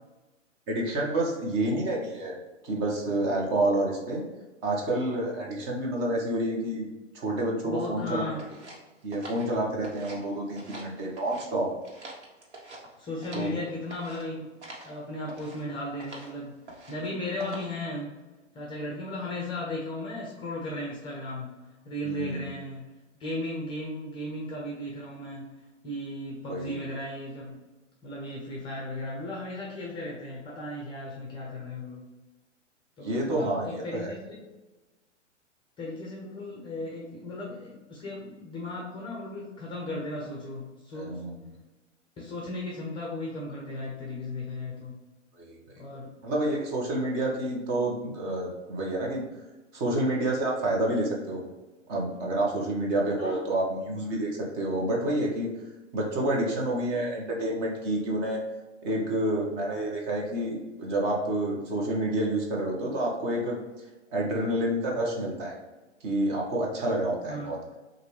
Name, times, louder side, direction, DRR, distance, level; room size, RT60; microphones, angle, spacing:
voice 1, 0.7-2.3 2.6-4.2 4.6-6.9 7.1-8.3 9.0-11.7 13.3-13.5 22.0-22.5 26.5-26.8 33.0-34.1 40.9-41.4 45.4-45.5 46.2-49.2 49.7-51.4 51.9-55.5 55.9-58.4 58.8-63.6 64.1-65.6 66.0-67.6, right 1 dB, 30° right, -1 dB, 1.1 m, -28 dB
voice 2, 7.6-8.4 13.0-14.5 14.8-16.5 16.9-18.1 18.5-21.5 21.8-22.9 23.2-25.5 25.8-27.6 28.0-32.0 33.0-34.4 35.8-41.2 42.2-45.0 45.8-46.1 53.2-53.4 67.3-67.7, left 1 dB, 15° left, -2 dB, 0.6 m, -36 dB
sound 1, 8.4-10.3 10.5-11.5 11.8-13.6 13.9-14.2 14.6-14.9 15.3-15.6 16.0-16.3 16.7-17.1 17.4-17.8, right 2 dB, 65° right, 1.4 m, -45 dB
6.4 x 2.5 x 3.2 m, 1.2 s
figure-of-eight pair, 110°, 37 cm